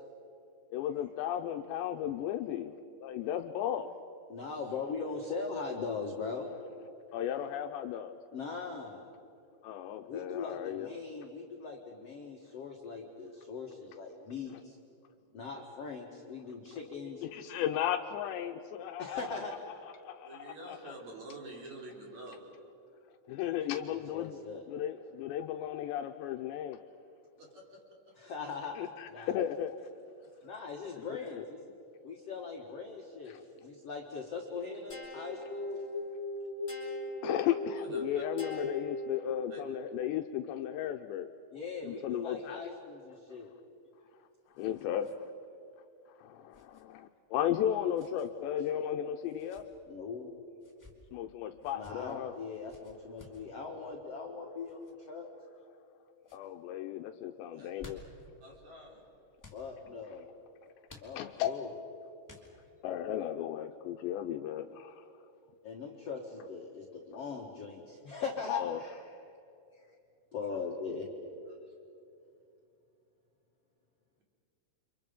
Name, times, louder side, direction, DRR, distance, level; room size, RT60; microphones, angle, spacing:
voice 1, 0.7-2.8 3.0-3.9 7.1-8.2 9.6-10.9 14.5-14.6 16.7-16.8 17.2-19.4 20.0-20.9 23.3-26.8 28.8-29.8 31.0-31.1 31.3-31.5 33.3-33.4 37.2-41.3 41.8-42.8 44.6-45.3 46.1-49.7 51.1-52.4 56.3-58.0 61.2-61.6 62.8-65.1 68.5-68.8, left 10 dB, 80° left, 6 dB, 2.7 m, -35 dB
voice 2, 4.3-6.5 8.3-9.0 10.1-14.8 15.3-17.2 19.0-19.5 23.7-24.6 28.2-28.8 29.1-29.4 30.4-31.6 32.0-35.8 41.5-43.5 49.9-50.3 51.7-55.3 59.5-60.3 61.0-61.7 65.6-69.0 70.3-71.1, left 4 dB, 65° left, 0 dB, 1.5 m, -40 dB
voice 3, 20.2-22.6 27.4-27.8 28.1-28.3 30.2-30.3 37.9-38.2 39.5-39.6 57.5-58.0 58.4-59.1 70.5-70.6 71.3-71.7, right 1 dB, 40° right, -2 dB, 4.9 m, -49 dB
sound 1, 34.9-39.7, left 2 dB, 35° left, 5.8 m, -38 dB
Grabbing and punching with gloves, 43.8-45.2 45.5-45.6 46.5-46.8 47.9-48.3 49.2-49.7 50.5-51.0 51.6-51.9 52.7-53.4 54.6-54.9 55.6-55.9 56.2-56.4 57.5-58.3 59.4-59.6 60.9-61.5 62.2-62.8, left 3 dB, 5° left, 2.1 m, -55 dB
30.0 x 26.5 x 5.3 m, 2.7 s
omnidirectional pair, 5.5 m